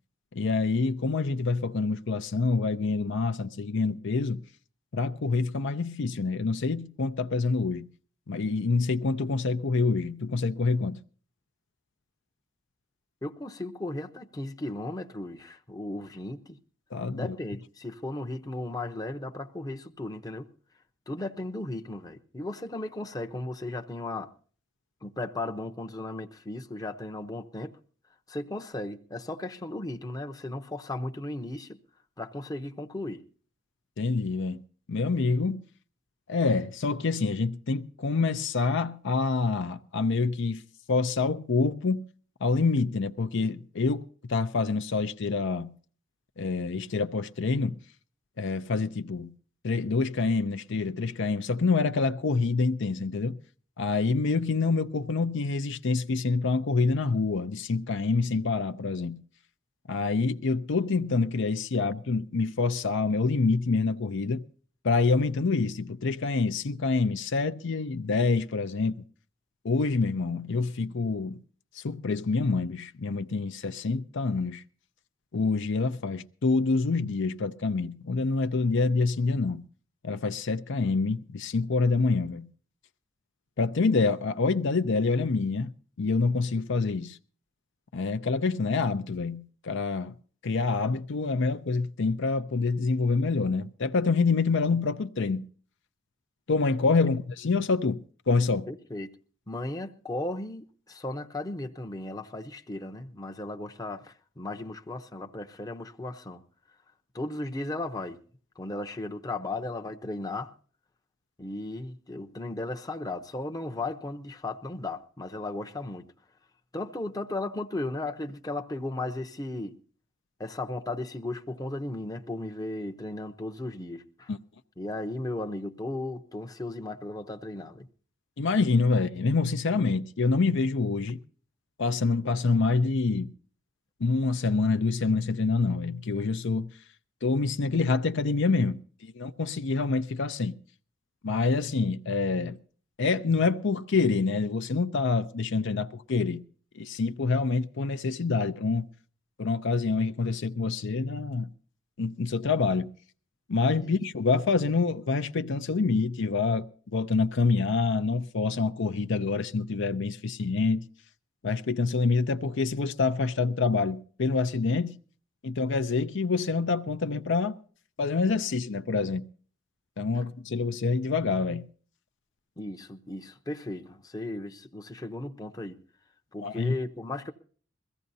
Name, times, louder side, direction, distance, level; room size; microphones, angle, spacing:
voice 1, 0.3-4.4 4.9-7.9 8.3-11.0 16.9-17.4 34.0-34.6 34.9-35.6 36.3-40.6 40.9-42.0 42.4-45.7 46.4-47.8 48.4-49.3 49.6-53.4 53.8-59.2 59.9-64.4 64.8-69.0 69.6-71.4 71.7-74.6 75.3-79.6 80.0-82.5 83.6-85.7 86.0-87.2 87.9-90.2 90.4-95.4 96.5-98.7 124.3-124.4 128.4-131.2 131.8-133.3 134.0-136.7 137.2-140.6 141.2-142.6 143.0-146.4 146.7-148.9 149.4-151.5 152.0-152.9 153.5-156.7 156.9-160.8 161.4-165.0 165.4-167.5 168.0-169.2 170.0-171.7 176.4-176.7, left 4 dB, 60° left, 0.5 m, -26 dB
voice 2, 13.2-16.6 17.1-20.5 21.1-24.3 25.0-27.7 28.3-31.8 32.2-33.2 98.7-99.1 99.5-106.4 107.1-108.2 108.6-110.5 111.4-116.1 116.7-119.8 120.4-124.3 124.8-127.9 153.8-153.9 172.6-175.8 176.3-177.3, left 2 dB, 20° left, 0.7 m, -36 dB
22.0 x 15.5 x 2.7 m
head